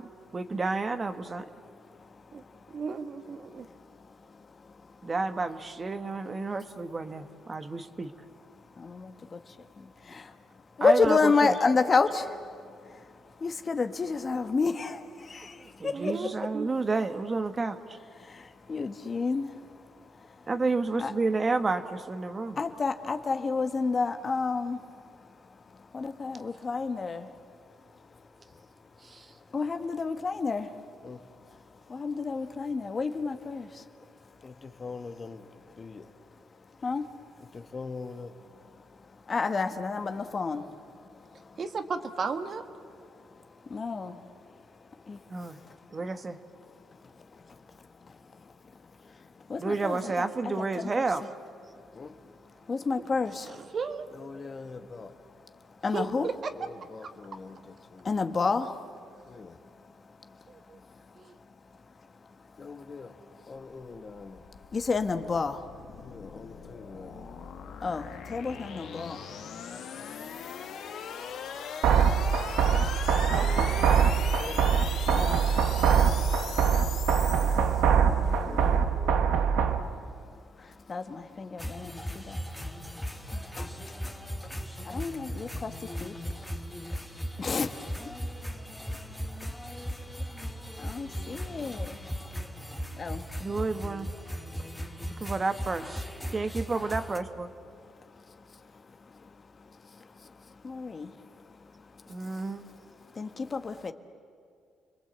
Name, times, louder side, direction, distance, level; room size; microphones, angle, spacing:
voice 1, 0.3-1.4 5.0-8.1 10.8-11.6 15.4-18.0 20.5-22.6 29.0-29.3 45.3-45.6 45.9-46.4 49.6-51.2 78.6-79.0 93.4-94.1 95.2-97.5 102.1-102.6, right 3 dB, 30° right, 1.3 m, -31 dB
voice 2, 2.7-3.7 15.9-16.7 41.6-42.6 53.3-54.1 55.8-56.7 57.0-57.1 60.5-60.8 61.2-61.4 73.3-73.9, right 5 dB, 50° right, 1.6 m, -35 dB
voice 3, 8.8-9.4 9.8-10.3 10.8-12.3 13.4-15.6 15.8-16.1 18.3-19.5 21.0-21.1 22.6-24.8 25.9-27.3 29.5-30.7 31.0-31.2 31.9-33.8 34.4-34.5 34.8-35.4 35.8-36.0 36.8-37.0 37.5-38.3 39.3-40.6 43.7-44.2 45.1-45.2 49.5-50.0 50.8-50.9 51.9-52.1 52.7-53.5 54.3-55.1 55.8-56.3 57.2-57.5 57.9-58.8 59.3-59.5 62.6-63.1 63.5-64.4 64.7-65.6 66.0-67.2 67.8-69.2 73.3-74.0 74.4-74.8 75.1-75.4 77.4-77.7 78.1-79.4 80.9-82.4 83.6-83.9 84.8-85.7 86.0-86.1 87.4-87.8 90.8-92.0 93.0-93.2 100.6-101.1 103.2-103.9, left 4 dB, 35° left, 1.4 m, -30 dB
sound 1, 63.9-78.2, left 7 dB, 75° left, 2.1 m, -41 dB
sound 2, 71.8-79.8, right 7 dB, 90° right, 1.4 m, -24 dB
sound 3, 81.6-97.2, equal, 5° left, 1.9 m, -38 dB
30.0 x 21.5 x 8.2 m
cardioid pair, 90°, 0 cm